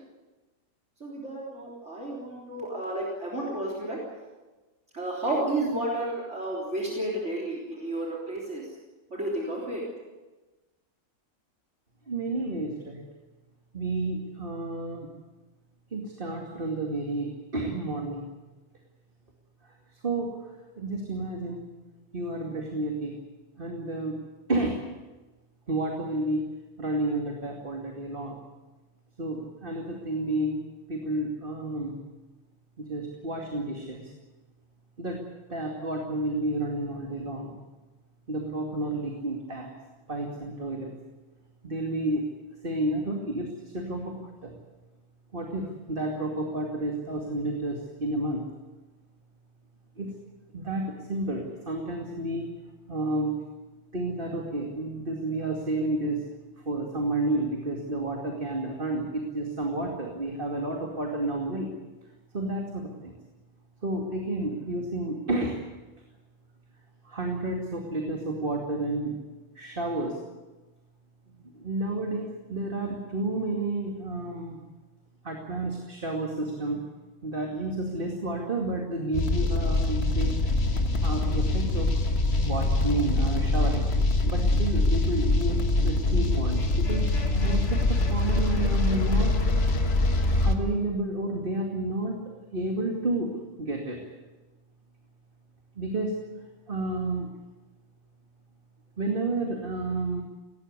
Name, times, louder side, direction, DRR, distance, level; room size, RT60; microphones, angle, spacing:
voice 1, 1.0-4.0 4.9-8.6 9.1-9.8, right 1 dB, 60° right, -2 dB, 4.0 m, -31 dB
voice 2, 12.1-13.0 13.7-15.1 15.9-18.2 20.0-20.4 20.8-21.6 22.1-23.1 23.6-24.2 24.5-24.8 25.7-26.4 26.8-28.4 29.2-30.6 30.9-31.9 32.8-34.1 35.0-35.2 35.5-37.5 38.3-39.7 40.1-40.9 41.6-42.3 42.6-44.5 45.3-48.5 50.0-50.2 50.5-52.5 52.9-53.4 53.9-56.2 56.7-61.7 62.3-63.2 63.8-65.6 67.0-69.1 69.6-70.2 71.4-74.6 75.2-76.8 77.2-80.4 81.0-81.9 82.4-83.9 84.2-89.3 90.4-92.2 92.5-93.3 93.6-94.0 95.8-96.1 96.7-97.3 99.0-100.2, right 2 dB, 40° right, 1 dB, 2.6 m, -31 dB
Structual Trp Noise, 79.1-90.5, left 2 dB, 50° left, 2.0 m, -24 dB
19.0 x 17.5 x 9.7 m, 1.2 s
omnidirectional pair, 1.4 m